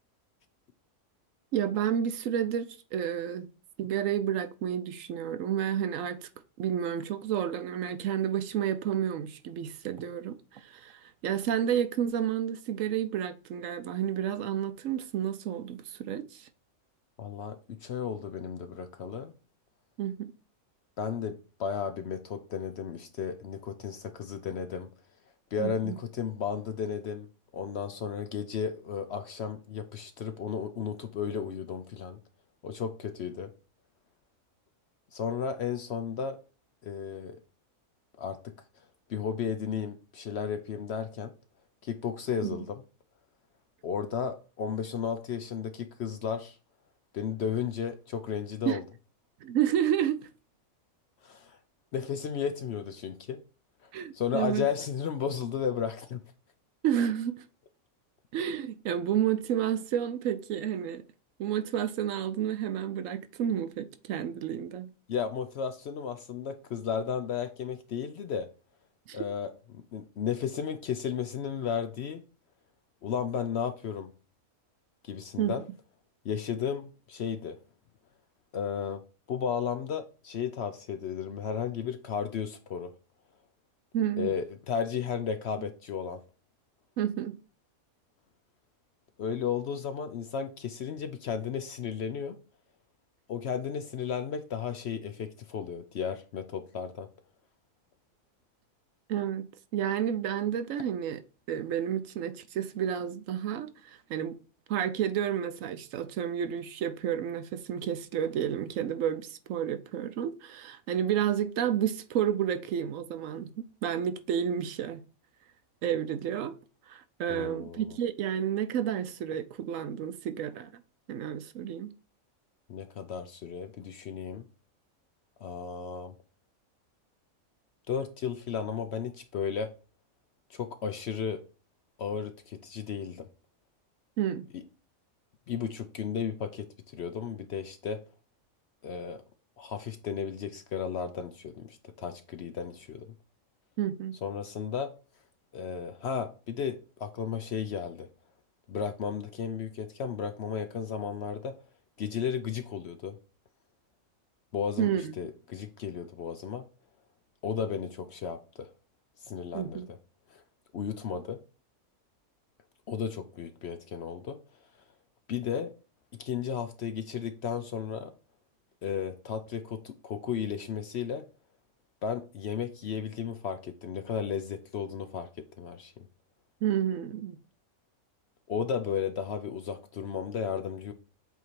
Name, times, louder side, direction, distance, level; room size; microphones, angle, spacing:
voice 1, 1.5-3.5 3.8-6.3 6.6-16.5 20.0-20.3 25.6-26.0 42.4-42.6 48.7-48.8 49.4-50.3 53.9-54.7 56.8-57.5 58.3-61.0 61.4-64.9 69.1-69.2 75.4-75.5 83.9-84.3 87.0-87.4 99.1-101.2 101.5-104.4 104.7-115.0 115.8-116.6 116.9-120.8 121.1-121.9 134.2-134.5 143.8-144.2 154.8-155.1 159.5-159.9 176.6-177.4, right 9 dB, 70° right, 0.9 m, -30 dB
voice 2, 17.2-19.3 21.0-24.9 25.5-27.3 27.5-32.2 32.6-33.5 35.1-36.4 36.8-37.4 38.2-38.5 39.1-41.3 41.8-42.8 43.8-46.6 47.1-48.8 51.2-51.6 51.9-53.4 53.8-56.2 65.1-68.5 69.1-72.2 73.0-74.1 75.0-75.6 76.2-77.6 78.5-79.0 79.3-82.9 84.2-86.2 89.2-92.4 93.3-97.1 117.3-118.0 122.7-124.4 125.4-126.1 127.9-129.7 130.5-131.4 132.0-133.3 134.5-134.6 135.5-138.0 138.8-139.2 139.6-143.1 144.2-144.9 145.5-148.1 148.7-151.5 152.0-153.2 154.5-154.9 155.2-156.6 157.4-158.7 159.2-159.8 160.3-160.4 160.7-161.4 162.9-164.4 165.3-165.7 166.1-168.1 168.8-171.3 172.0-175.3 175.6-176.1 178.5-180.9, left 7 dB, 65° left, 0.7 m, -34 dB
7.9 x 2.7 x 4.5 m
omnidirectional pair, 1.5 m